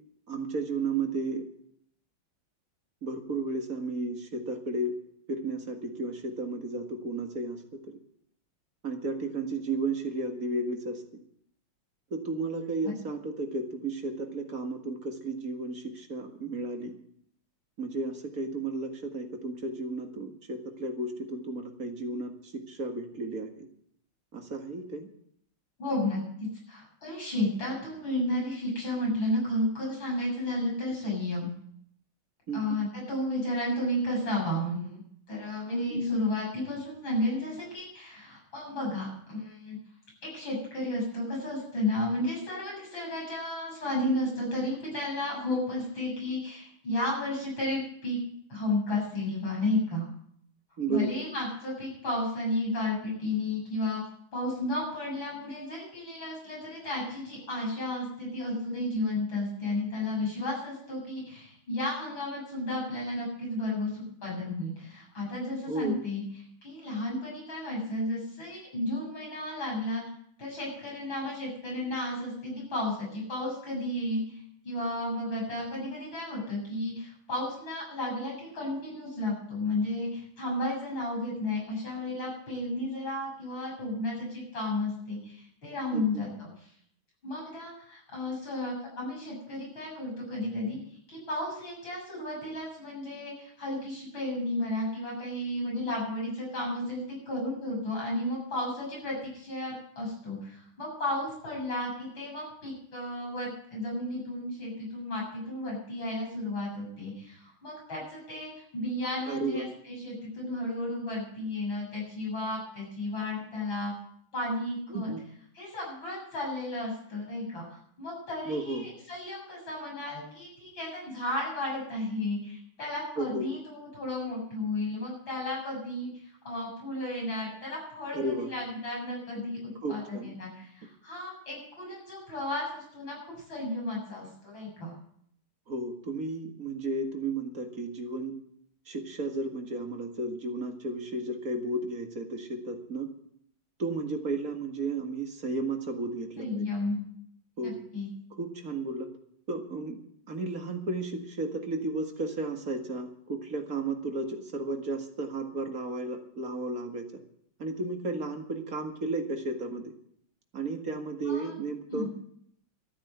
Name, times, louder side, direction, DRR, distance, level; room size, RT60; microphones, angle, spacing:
voice 1, 0.3-1.4 3.0-4.9 5.3-8.0 8.8-11.0 12.1-17.0 17.8-23.7 24.3-25.1 32.5-32.8 35.9-36.0 50.8-51.1 65.7-66.0 85.9-86.0 109.3-109.7 114.9-115.2 118.5-118.9 123.2-123.5 128.1-128.5 129.8-130.3 135.7-138.4 138.9-143.1 143.8-146.7 147.6-147.8 148.4-149.1 149.5-150.0 150.3-157.1 157.6-159.9 160.5-162.1, right 2 dB, 45° right, 3 dB, 2.2 m, -33 dB
voice 2, 25.8-26.2 26.7-31.5 32.5-35.0 35.3-39.8 40.2-48.2 48.5-50.1 50.9-54.0 54.3-66.2 66.6-70.0 70.4-86.7 87.2-90.8 91.1-113.9 114.3-115.1 115.5-133.2 133.5-134.9 146.4-147.0 147.6-148.1 161.2-161.5 161.9-162.2, left 1 dB, 65° left, -3 dB, 8.1 m, -33 dB
13.0 x 10.0 x 8.0 m, 0.67 s
omnidirectional pair, 2.3 m